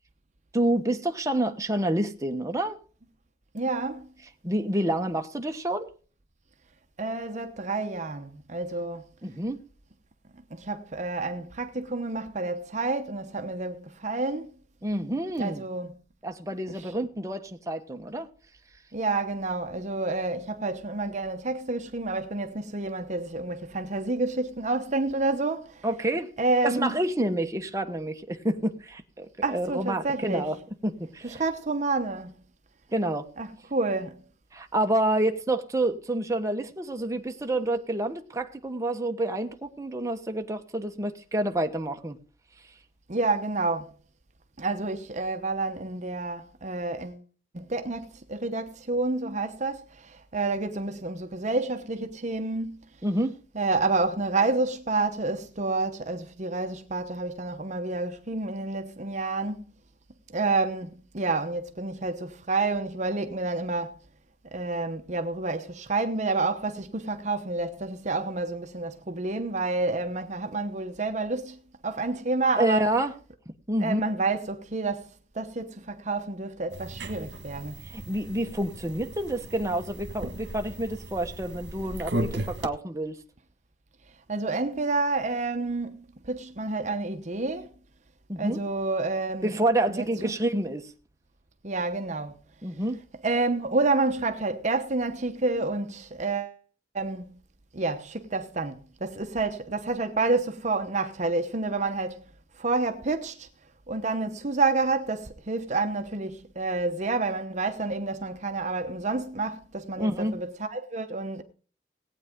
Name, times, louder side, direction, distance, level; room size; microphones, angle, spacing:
voice 1, 0.5-2.8 4.4-5.9 9.2-9.6 14.8-15.6 16.2-18.3 25.8-26.3 26.6-30.6 30.8-31.4 32.9-33.3 34.5-42.2 53.0-53.4 72.6-73.1 73.7-74.0 77.9-83.2 88.3-88.6 89.4-90.9 92.6-93.0 110.0-110.4, right 1 dB, 20° right, 1.2 m, -28 dB
voice 2, 3.5-4.1 7.0-9.0 10.5-14.5 15.4-15.9 16.7-16.9 18.9-25.8 26.4-27.0 29.4-30.5 31.2-32.3 33.4-34.2 43.1-43.9 44.6-47.2 47.5-52.8 53.5-59.6 60.3-63.9 64.5-71.6 71.8-72.8 73.8-75.1 75.3-77.8 84.3-87.7 88.4-89.6 89.9-90.3 91.6-92.4 93.2-96.6 96.9-97.3 97.7-102.2 102.6-103.5 103.9-111.4, right 3 dB, 45° right, 1.0 m, -29 dB
sound 1, 76.7-82.7, right 1 dB, 75° right, 1.6 m, -36 dB
18.5 x 9.0 x 3.7 m
head